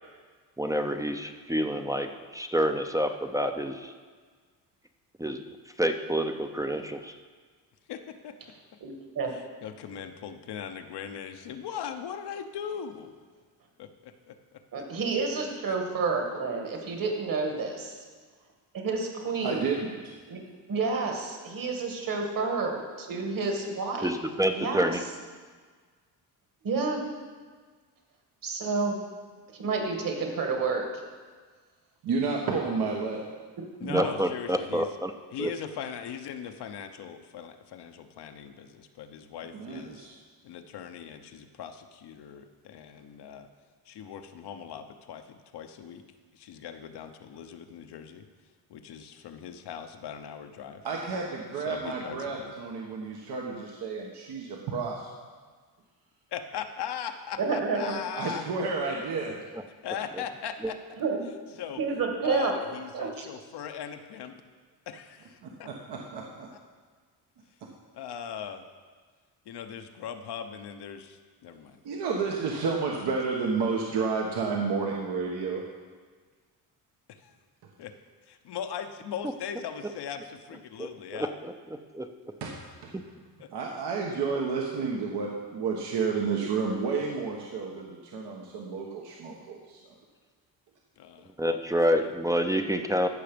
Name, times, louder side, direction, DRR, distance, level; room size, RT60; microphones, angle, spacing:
voice 1, 0.6-3.9 5.2-5.4 5.8-7.1 24.0-25.0 33.8-35.1 35.4-35.5 58.6-58.7 59.5-59.6 60.6-60.7 80.8-81.5 81.9-82.1 82.9-83.0 91.4-93.1, equal, 10° right, 6 dB, 0.6 m, -28 dB
voice 2, 7.9-8.3 9.6-13.2 13.8-14.6 33.8-34.9 35.3-40.1 40.4-43.5 43.9-46.0 46.3-48.2 48.7-50.8 51.6-52.5 56.3-58.4 59.8-60.8 61.6-61.8 62.2-64.4 64.9-65.7 67.9-68.7 69.5-71.8 77.1-77.3 77.8-77.9 78.3-81.3 83.4-83.5 91.0-91.3 91.9-92.1, left 8 dB, 70° left, 7 dB, 1.0 m, -39 dB
voice 3, 8.8-9.3 14.7-18.0 18.7-19.7 20.3-20.4 20.7-24.1 24.5-24.9 26.6-27.0 28.4-29.0 29.5-30.8 33.9-34.1 57.4-58.0 61.0-61.2 61.8-62.5 62.9-63.3, right 4 dB, 50° right, 2 dB, 2.1 m, -29 dB
voice 4, 19.4-20.1 32.0-33.3 39.5-40.1 50.8-55.1 58.2-59.4 65.4-66.5 71.8-75.6 82.4-82.5 82.8-82.9 83.5-89.9, right 4 dB, 65° right, -1 dB, 1.4 m, -31 dB
14.5 x 5.8 x 5.2 m, 1.5 s
cardioid pair, 90°, 42 cm